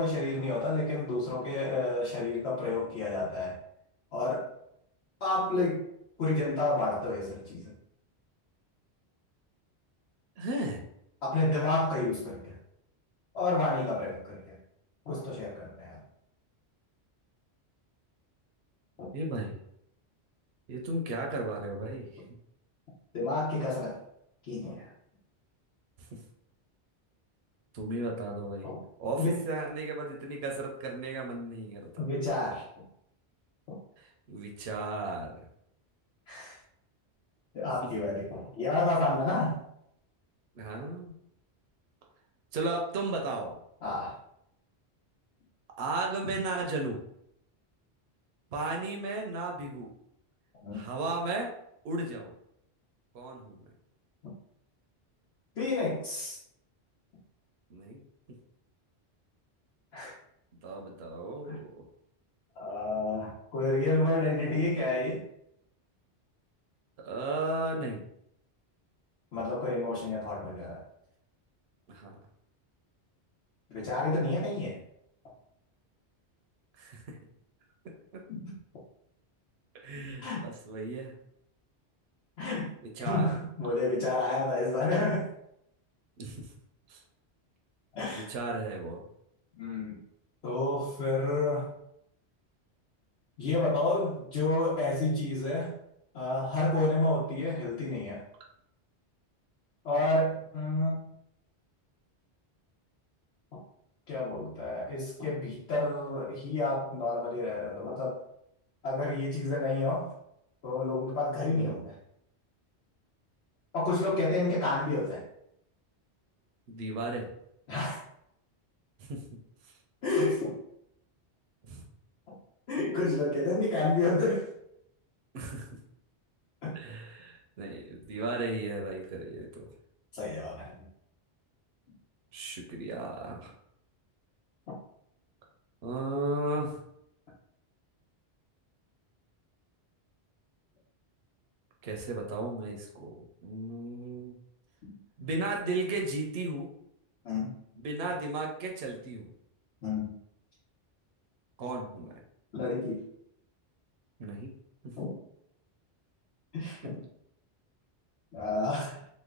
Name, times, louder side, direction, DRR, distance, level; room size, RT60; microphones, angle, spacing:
voice 1, 0.0-3.6 4.1-4.5 5.2-5.8 6.2-7.7 11.2-12.5 13.3-14.6 15.1-16.0 19.0-19.1 23.1-24.0 24.5-24.9 28.6-28.8 29.2-29.4 32.0-32.8 36.3-36.6 37.5-39.6 43.8-44.1 46.2-46.4 50.6-50.8 55.6-56.4 59.9-60.1 61.5-61.6 62.6-65.2 69.3-70.8 73.7-74.8 78.3-78.5 80.2-80.5 82.4-82.7 83.0-85.3 87.9-88.3 89.6-90.0 90.4-91.7 93.4-95.7 96.1-98.2 99.8-101.0 104.1-108.2 108.8-110.1 110.6-111.9 113.7-115.2 117.7-118.0 120.0-120.6 122.3-122.4 122.7-124.5 126.6-126.8 130.1-130.7 144.8-144.9 147.2-147.5 149.8-150.1 152.5-153.0 155.0-155.2 156.5-157.0 158.3-158.9, left 2 dB, 75° left, -7 dB, 1.1 m, -30 dB
voice 2, 10.4-10.8 19.1-19.6 20.7-22.2 27.7-28.7 29.0-31.9 34.0-35.4 37.8-37.9 40.6-41.1 42.5-43.6 45.8-47.0 48.5-49.9 50.7-51.5 51.8-52.3 53.1-53.6 57.7-58.0 60.6-61.7 67.0-68.0 71.9-72.2 76.8-77.2 78.1-78.2 79.8-81.1 82.8-83.4 86.2-86.5 86.9-87.0 88.1-89.0 111.5-111.8 116.7-117.3 119.0-119.2 121.7-121.8 125.3-125.7 126.7-129.6 132.3-133.5 135.8-136.8 141.8-143.1 143.4-144.4 145.2-146.7 147.8-149.3 151.6-152.2 154.2-154.5 154.8-154.9, right 2 dB, 70° right, 1 dB, 0.9 m, -35 dB
3.1 x 2.2 x 3.5 m, 0.74 s
omnidirectional pair, 1.1 m